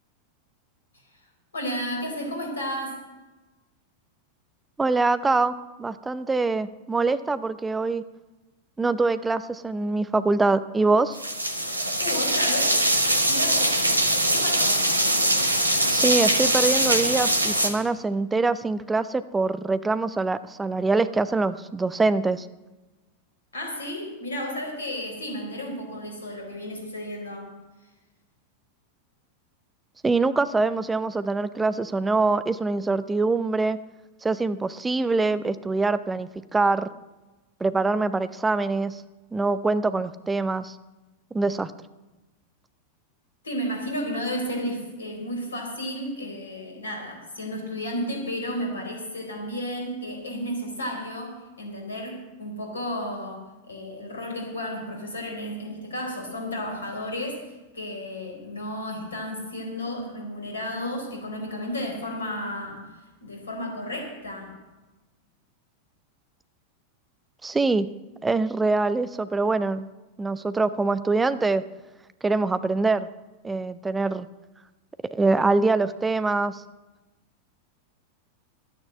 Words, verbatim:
Hola, ¿qué haces? ¿Cómo estás? Hola, acá bastante molesta porque hoy no tuve clases en mi facultad. ¿Y vos? Eh, ¿volviste a perder? Mirá vos. ¿Qué pasó? Sí, estoy perdiendo días y semanas enteras sin clases por reclamos sala- salariales que hacen los docentes. Ah, sí, mirá, vos sabés que sí, me enteré un poco de eso, de lo que viene sucediendo. Sí, nunca sabemos si vamos a tener clases o no, es una incertidumbre, se hace imposible estudiar, planificar, prepararme para exámenes, no cuento con los temas, un desastre. Sí, me imagino que no debe ser dif- eh, muy fácil, eh, nada, siendo estudiante, pero me parece también que es necesario entender un poco eh, el rol que juegan los profesores en, es- en este caso. Son trabajadores que no están siendo remunerados económicamente de forma, de forma correcta. Sí, es real eso, pero bueno, nosotros como estudiantes queremos aprender, eh, tener eh, al día los temas.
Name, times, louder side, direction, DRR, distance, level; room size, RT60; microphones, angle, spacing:
voice 1, 1.5-3.0 12.0-12.8 13.3-13.8 14.3-14.9 23.5-27.5 43.4-62.9 63.2-64.5, equal, 70° left, 2 dB, 4.2 m, -33 dB
voice 2, 4.8-8.0 8.8-11.2 15.9-22.5 30.0-33.8 34.2-36.9 37.6-39.0 39.3-40.8 41.3-41.7 67.4-67.9 68.2-69.9 70.2-71.6 72.2-73.1 73.4-74.3 75.1-76.6, right 3 dB, 10° right, 13 dB, 0.6 m, -24 dB
sound 1, 11.1-17.7, right 1 dB, 85° right, 1.4 m, -22 dB
11.5 x 9.9 x 7.6 m, 1.1 s
figure-of-eight pair, 90°, 0 cm